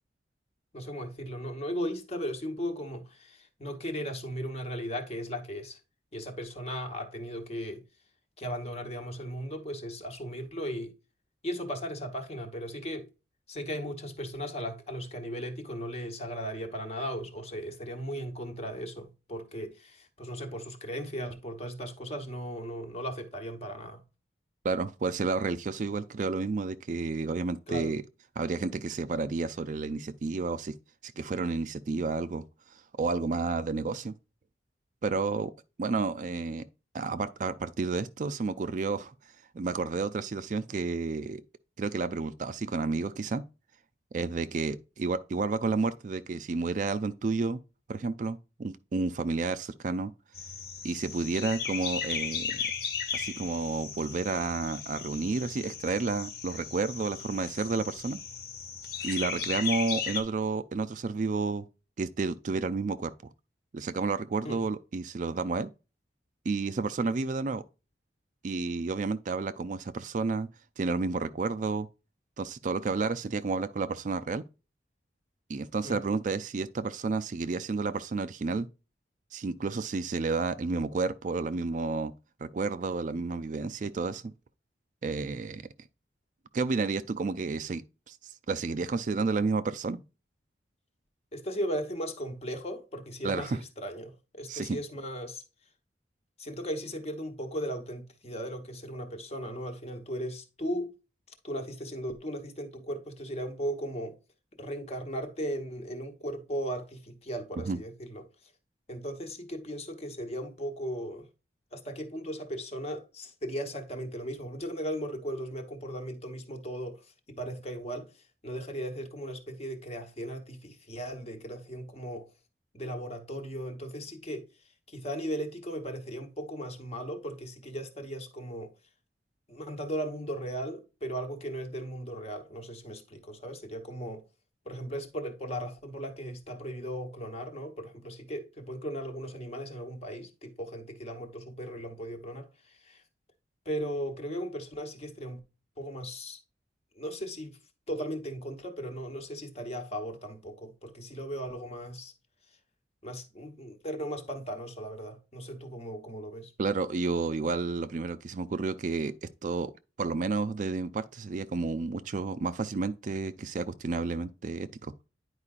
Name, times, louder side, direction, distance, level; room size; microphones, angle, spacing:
voice 1, 0.7-5.8 6.1-7.8 8.4-10.9 11.4-13.1 13.5-24.0 27.7-28.0 64.4-64.6 75.8-76.0 91.3-95.4 96.4-100.9 101.4-104.2 104.6-108.2 108.9-111.3 111.7-117.0 117.3-118.1 118.4-122.3 122.7-124.5 124.9-128.7 129.5-134.2 134.7-143.0 143.6-145.4 145.8-146.4 147.0-147.6 147.9-152.1 153.0-156.5, equal, 35° left, 1.0 m, -37 dB
voice 2, 24.6-28.0 28.4-30.7 31.0-32.4 32.7-34.1 35.0-35.5 35.8-36.7 36.9-39.1 39.5-41.4 41.8-43.4 44.1-47.6 47.9-50.1 50.8-52.6 53.1-58.2 59.0-61.7 62.0-63.1 63.7-65.7 66.5-67.6 68.4-70.5 70.8-71.9 72.4-74.5 75.5-78.7 79.3-82.1 82.4-84.2 85.0-85.6 86.5-90.0 93.2-93.6 94.5-94.8 107.7-107.8 156.6-159.7 160.0-164.9, right 4 dB, 45° right, 0.4 m, -31 dB
sound 1, 50.3-60.2, left 6 dB, 60° left, 1.2 m, -36 dB
9.8 x 4.8 x 2.4 m
head